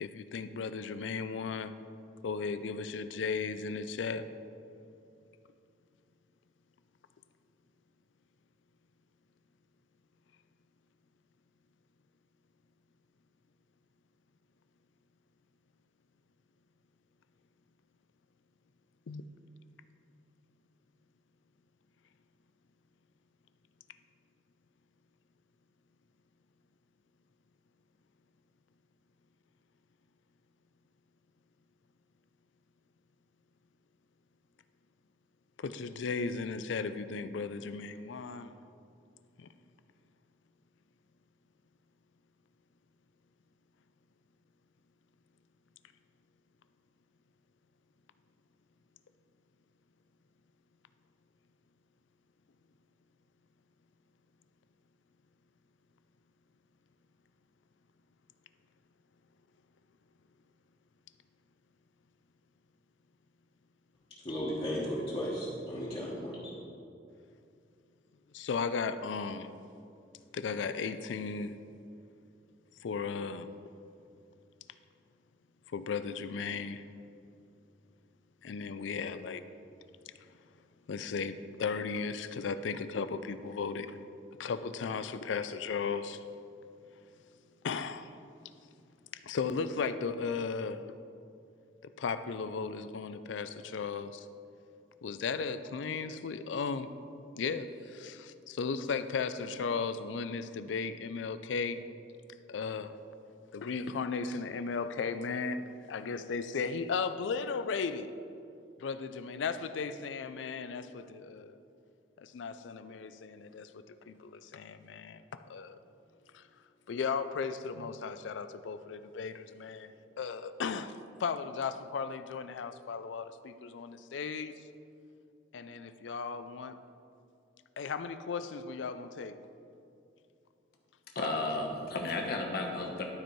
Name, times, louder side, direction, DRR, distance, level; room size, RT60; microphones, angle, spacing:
voice 1, 0.0-1.7 2.2-4.3 19.1-19.2 35.6-38.5 39.4-39.5 68.3-69.5 70.3-71.6 72.8-73.5 75.7-76.8 78.4-79.4 80.9-84.0 84.4-86.3 87.6-88.2 89.2-90.8 91.8-94.3 95.0-96.9 97.3-101.8 102.5-103.0 103.5-108.1 108.8-111.6 112.2-115.8 116.3-116.5 116.9-124.6 125.5-126.8 127.8-129.4, left 5 dB, 80° left, 11 dB, 0.4 m, -36 dB
voice 2, 64.2-66.5, equal, 30° left, -7 dB, 1.3 m, -35 dB
voice 3, 131.1-133.0, left 2 dB, 60° left, 1 dB, 1.1 m, -33 dB
12.0 x 4.5 x 4.5 m, 2.6 s
head